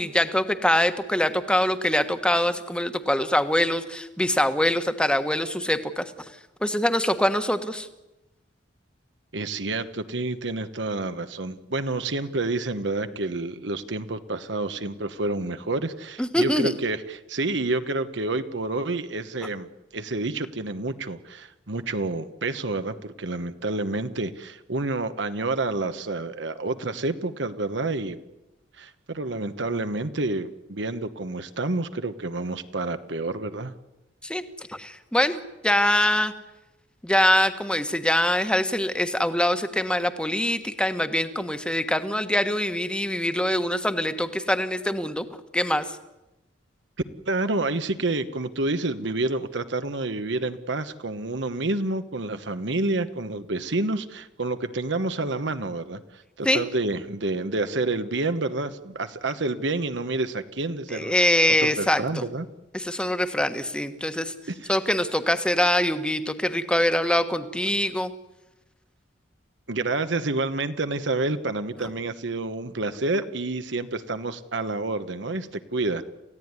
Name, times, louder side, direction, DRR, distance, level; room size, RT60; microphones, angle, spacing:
voice 1, 0.0-6.0 6.6-7.9 16.2-16.7 34.2-35.4 35.6-36.3 37.0-45.2 45.5-45.8 56.4-56.6 60.9-62.2 62.7-64.3 64.7-68.1, left 1 dB, 5° left, 9 dB, 1.4 m, -24 dB
voice 2, 9.3-19.7 19.9-28.2 28.8-33.7 47.3-61.1 61.6-62.5 64.5-64.7 69.7-76.0, right 2 dB, 70° right, 10 dB, 1.2 m, -29 dB
28.5 x 16.0 x 9.7 m, 1.0 s
head